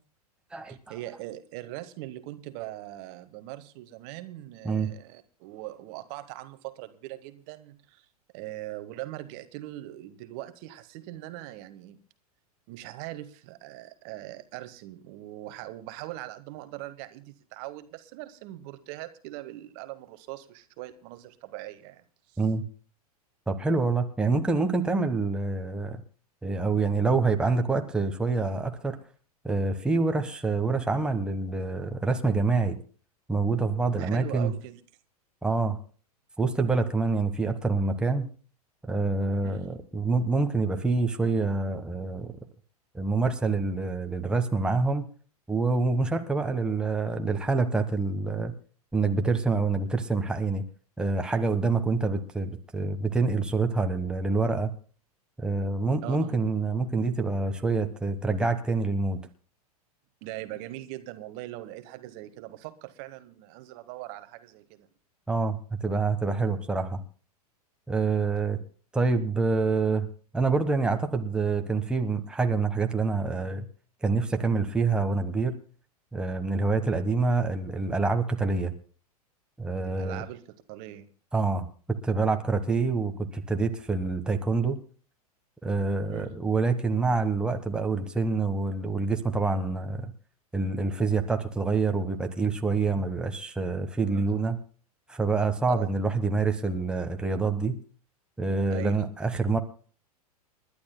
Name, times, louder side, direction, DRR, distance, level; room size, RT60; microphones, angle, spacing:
voice 1, 0.7-8.1 8.3-12.0 12.7-22.4 34.0-34.8 39.4-39.7 56.0-56.3 60.2-64.9 68.0-68.2 79.8-81.1 86.0-86.3 94.0-94.3 95.7-95.9 98.7-99.0, right 15 dB, 40° right, 12 dB, 1.3 m, -41 dB
voice 2, 23.5-26.0 26.4-29.0 29.4-32.8 33.3-34.5 35.4-35.8 36.4-38.3 38.8-42.3 42.9-45.1 45.5-48.5 48.9-50.6 51.0-54.7 55.4-59.2 65.3-67.0 67.9-68.6 68.9-70.1 70.3-73.6 74.0-75.5 76.1-78.7 79.6-80.2 81.3-81.7 82.0-84.8 85.6-90.1 90.5-94.6 95.1-97.8 98.4-99.6, right 3 dB, 5° right, 5 dB, 1.2 m, -26 dB
29.5 x 11.5 x 2.2 m, 0.41 s
figure-of-eight pair, 100°, 20 cm